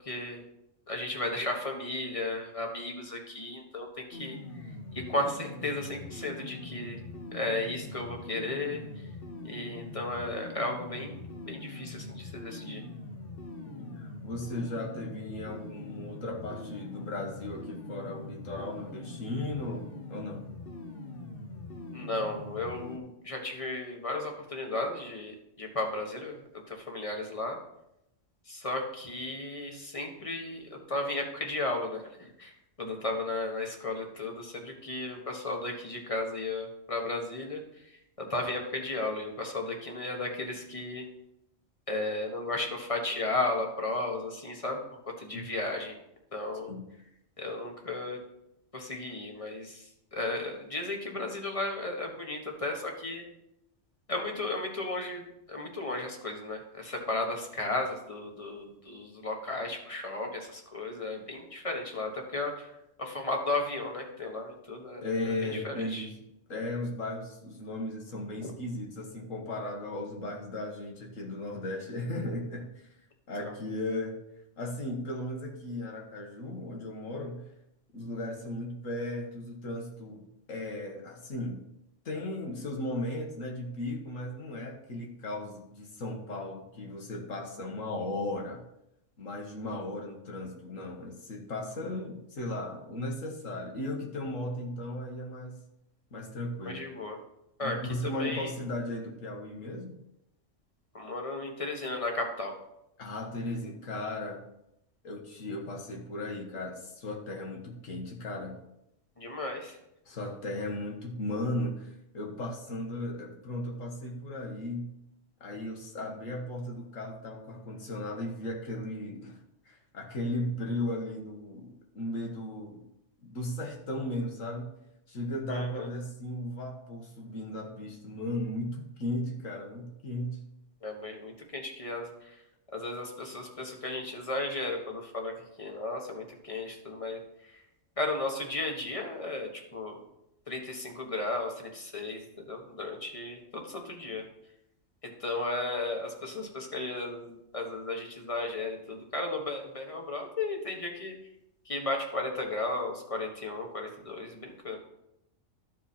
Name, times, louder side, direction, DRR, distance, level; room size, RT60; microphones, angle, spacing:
voice 1, 0.1-0.4 0.9-4.4 5.1-7.0 7.3-8.8 9.4-12.8 21.9-26.4 26.9-27.6 28.5-30.6 30.9-32.0 32.4-32.5 32.8-37.6 38.2-41.0 41.9-44.8 45.2-46.0 46.3-46.7 47.4-48.2 48.7-49.8 50.1-53.2 54.1-55.2 55.5-62.7 63.0-65.0 65.8-66.0 96.6-97.2 97.6-97.7 98.2-98.5 100.9-102.5 109.2-109.7 125.5-125.9 130.8-132.1 132.7-135.3 135.6-137.2 138.0-139.9 140.5-142.2 142.5-144.2 145.2-151.1 151.7-154.8, left 2 dB, 25° left, 2 dB, 1.4 m, -34 dB
sound 1, 4.1-23.0, left 2 dB, 45° left, 1.2 m, -42 dB
voice 2, 13.6-20.4 45.3-45.4 46.7-46.9 65.0-66.2 66.5-72.9 73.3-74.2 74.6-77.4 77.9-81.6 82.0-88.6 89.2-95.6 96.1-96.9 97.6-100.0 103.0-104.5 105.0-108.6 110.0-114.9 115.4-119.4 119.7-122.8 123.2-124.7 125.1-130.4, left 1 dB, 85° left, 1 dB, 1.8 m, -36 dB
13.0 x 4.6 x 4.3 m, 0.83 s
omnidirectional pair, 1.3 m